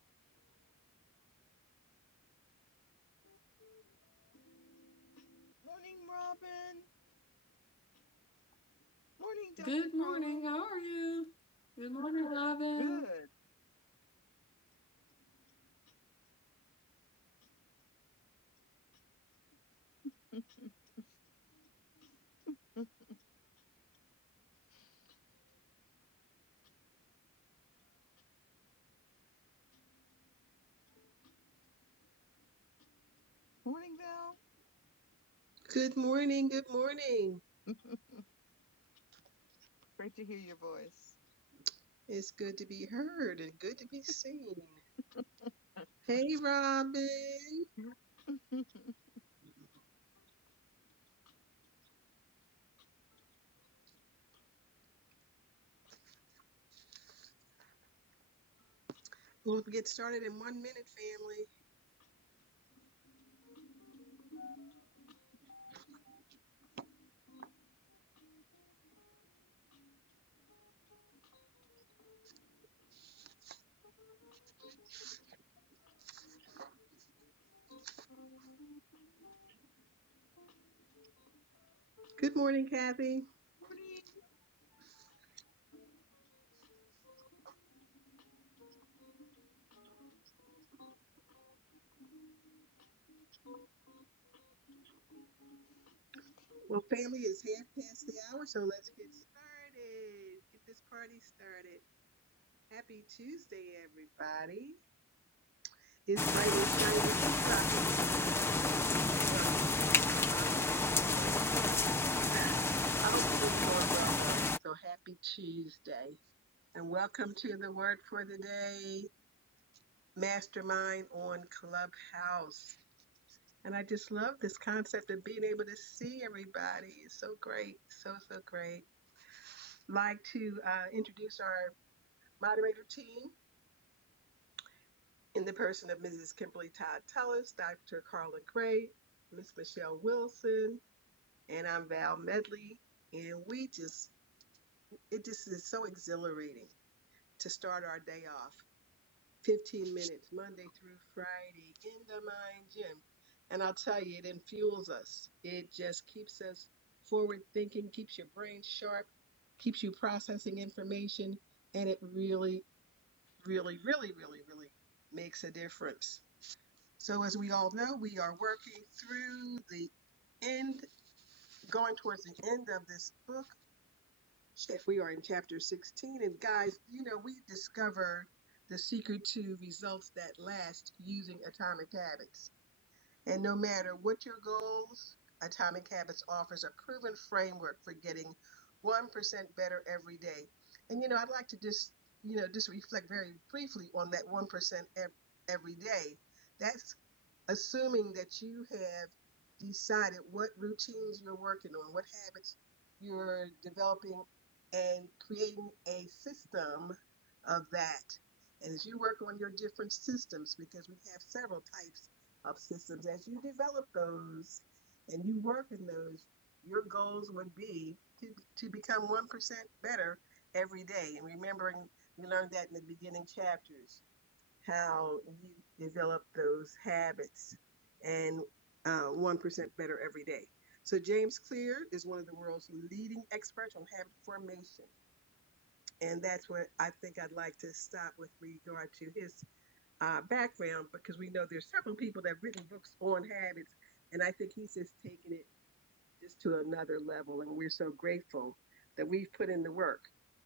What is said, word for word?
Morning, Robin. Morning, Doctor Good morning. How are you? Good morning, Robin. Good. Morning, Val. Good morning. Good morning. Great to hear your voice. It's good to be heard and good to be seen. Hey, Robin. We'll get started in one minute, family. Good morning, Kathy. Morning. Well, family, it's half past the hour, so let's get started. Get this party started. Happy Tuesday, everybody. It's Friday, Friday. So happy Tuesday. And welcome to the Word for the Day Mastermind on Clubhouse. And I just love this concept of being able to see everybody. It's so great. So, so great. I'd like to uh, introduce our moderator team in the person of Missus Kimberly Todd Tellis, Doctor Carla Gray, Miss Michelle Wilson, and I'm Val Medley. And we just, it just is so exhilarating to start our day off. fifteen minutes, Monday through Friday, in the Mind Gym. And I'll tell you, it infuels us. It just keeps us forward thinking, keeps your brain sharp, keeps you processing information, and it really, really, really, really, really makes a difference. So as we all know, we are working through the end, going towards the end of this book. We are in chapter sixteen. And guys, you know, we discovered the secret to results that last using Atomic Habits. And no matter what your goals, Atomic Habits offers a proven framework for getting one percent better every day. And, you know, I'd like to just, you know, just reflect very briefly on that one percent every day. That's assuming that you have decided what routines you're working on, what habits you're developing, and creating a system of that. And as you work on your different systems, because we have several types of systems, as you develop those and you work in those, your goals would be to, to become one percent better every day. And remembering, we learned that in the beginning chapters, how you develop those habits and uh, one percent better every day. So James Clear is one of the world's leading experts on habit formation. And that's what I think I'd like to stop with regard to his uh, background, because we know there's several people that have written books on habits, and I think he's just taken it just to another level, and we're so grateful that we've put in the work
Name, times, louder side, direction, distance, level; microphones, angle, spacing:
voice 1, 3.2-4.0 4.2-6.9 9.2-10.4 12.8-13.3 20.0-20.7 21.0-21.1 21.5-21.7 22.0-22.1 22.5-23.2 24.7-24.9 31.0-31.3 33.6-34.4 37.7-38.2 40.0-41.1 45.1-45.9 47.8-47.9 48.3-48.9 50.2-50.3 62.8-65.2 65.5-66.0 66.7-67.0 67.3-67.5 67.9-69.4 69.7-70.0 70.5-72.9 73.8-75.1 75.8-75.9 76.2-76.9 77.2-79.5 80.4-82.5 83.6-84.3 84.7-85.2 85.7-91.0 91.3-91.6 92.0-94.0 94.3-96.6 98.0-98.2 99.0-99.1, left 2 dB, 90° left, 2.6 m, -51 dB
voice 2, 9.6-11.3 11.8-13.0, left 1 dB, 25° left, 4.0 m, -37 dB
voice 3, 35.7-37.4 41.7-41.8 42.1-44.6 46.1-47.7 49.6-49.7 56.9-57.3 59.4-61.5 65.7-66.2 66.8-66.9 73.0-73.6 74.6-75.2 76.1-76.7 77.8-78.1 82.2-83.3 84.8-84.9 96.6-100.4 100.9-101.8 102.7-104.8 106.1-108.9 109.3-109.7 110.0-110.7 111.1-111.8 112.3-116.2 116.7-119.1 120.2-122.8 123.6-128.8 129.2-131.7 132.4-133.3 134.6-134.7 135.3-138.9 139.3-140.8 141.5-142.8 143.1-144.1 145.1-146.7 147.4-148.5 149.4-153.0 153.5-156.7 157.1-159.0 159.6-161.4 161.7-162.6 163.4-164.7 165.1-166.5 167.0-169.9 170.4-170.9 171.3-173.5 174.6-178.3 178.7-182.5 183.3-185.1 185.4-190.5 190.9-191.9 192.2-195.1 195.5-196.2 196.6-196.9 197.5-199.1 199.6-202.5 203.0-204.2 204.7-207.0 207.4-208.2 208.6-211.9 212.4-214.6 215.1-216.2 216.6-218.0 218.2-220.2 220.5-221.9 222.2-224.0 224.6-227.6 228.0-228.5 228.8-230.5 230.9-234.9 236.0-239.3 240.0-243.7 244.1-245.4 246.2-248.5 249.0-250.0, right 5 dB, 50° right, 0.7 m, -39 dB
sound 1, 106.2-114.6, left 2 dB, 10° left, 1.3 m, -31 dB
head